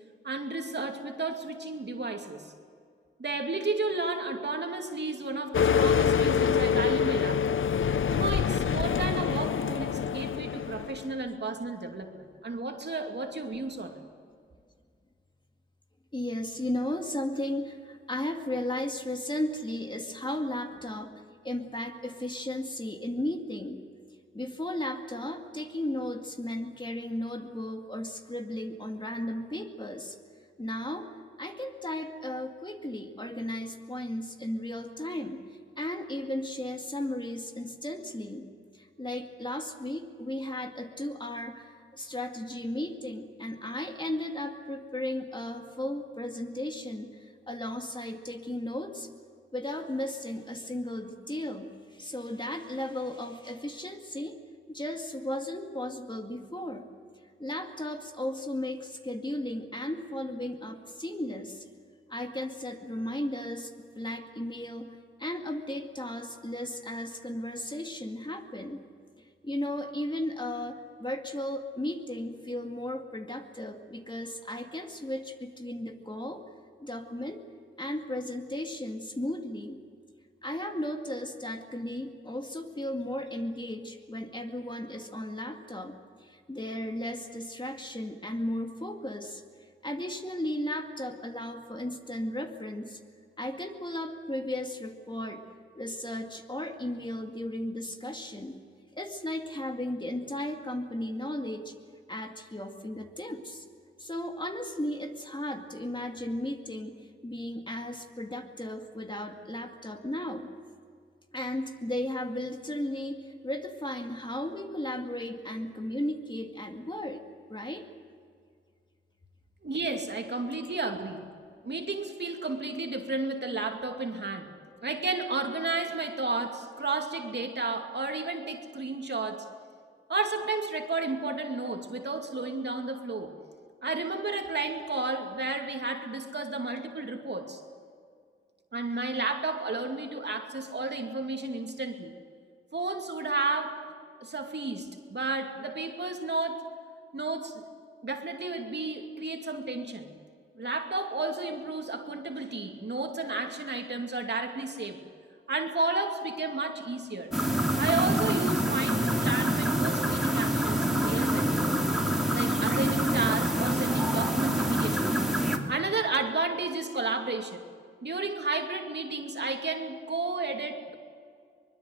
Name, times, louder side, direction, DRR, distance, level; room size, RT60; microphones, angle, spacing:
voice 1, 0.2-2.5 3.2-7.6 8.1-14.0 119.6-121.3 121.6-124.5 124.8-129.5 130.1-133.4 133.8-137.6 138.7-142.1 142.7-143.8 144.2-146.7 147.1-147.6 148.0-150.1 150.6-155.0 155.5-157.4 157.8-161.5 162.3-165.1 165.7-167.6 168.0-170.9, right 3 dB, 55° right, 4 dB, 2.5 m, -32 dB
sound 1, 5.5-11.1, left 7 dB, 75° left, 0.5 m, -26 dB
voice 2, 16.1-21.1 21.4-23.8 24.3-30.2 30.6-31.1 31.4-35.4 35.8-38.5 38.7-49.1 49.5-54.4 54.7-56.9 57.4-61.6 62.1-68.8 69.2-76.4 76.8-77.4 77.8-79.8 80.4-89.4 89.8-93.0 93.4-95.4 95.8-98.6 99.0-101.7 102.1-103.6 104.0-110.5 111.3-117.2 117.5-117.9, left 1 dB, 20° left, 4 dB, 2.2 m, -35 dB
sound 2, 157.3-165.6, equal, ahead, 3.1 m, -26 dB
23.5 x 21.5 x 8.0 m, 2.1 s
wide cardioid pair, 65°, 21 cm